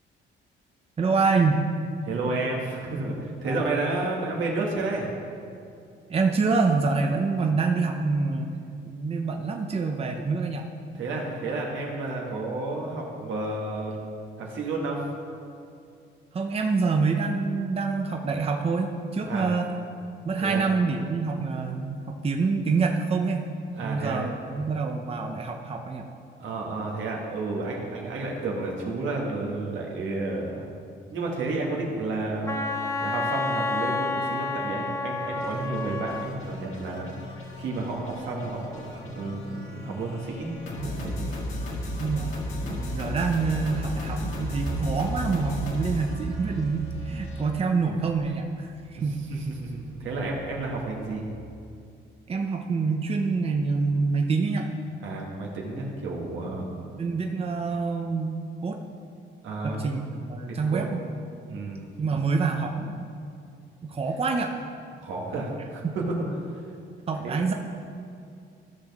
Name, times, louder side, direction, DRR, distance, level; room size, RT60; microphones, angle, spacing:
voice 1, 1.0-1.6 3.4-3.6 6.1-10.7 16.3-19.7 20.2-23.5 23.8-26.1 40.8-41.4 42.0-42.3 42.6-49.6 52.3-54.7 56.5-56.6 57.0-58.8 59.6-61.0 62.0-63.1 63.8-64.6 65.8-65.9 67.1-67.5, right 4 dB, 30° right, 3 dB, 0.7 m, -26 dB
voice 2, 2.1-5.1 11.0-13.9 14.4-15.0 19.2-19.5 20.4-20.6 23.7-24.3 26.4-30.7 31.1-32.6 33.0-40.5 40.8-41.2 49.0-51.2 55.0-56.8 59.4-59.9 60.5-60.9 61.5-62.0 65.0-66.1 67.2-67.4, right 3 dB, 75° right, -2 dB, 1.9 m, -31 dB
Wind instrument woodwind instrument, 32.5-36.3, left 3 dB, 15° left, 0.7 m, -29 dB
sound 1, 35.3-47.4, left 1 dB, 80° left, 1.7 m, -35 dB
sound 2, 44.6-47.6 48.1-51.4, right 3 dB, 10° right, 1.5 m, -40 dB
14.5 x 6.3 x 3.6 m, 2.4 s
cardioid pair, 90°, 20 cm